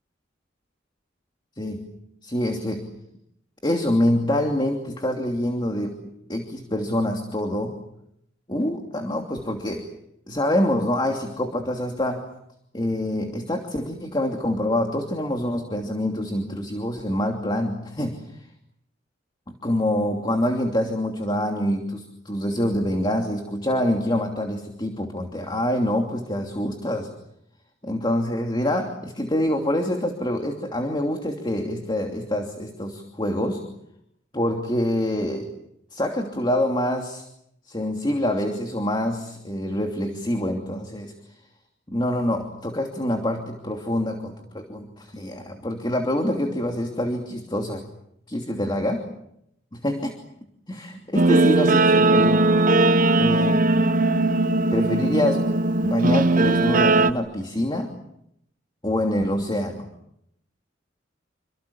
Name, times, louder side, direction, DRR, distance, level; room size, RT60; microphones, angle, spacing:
voice 1, 1.6-1.9 2.2-2.9 3.6-7.7 8.5-9.9 10.3-12.3 12.7-18.2 19.5-27.1 27.8-33.6 34.3-35.5 35.9-37.2 37.7-41.1 41.9-47.8 48.3-49.0 49.8-50.2 50.7-52.4 53.1-53.7 54.7-55.5 55.8-57.9 58.8-59.8, left 1 dB, 25° left, 3 dB, 2.9 m, -26 dB
Guitar, 51.1-57.1, right 2 dB, 45° right, 1.0 m, -19 dB
28.0 x 26.5 x 7.1 m, 0.76 s
head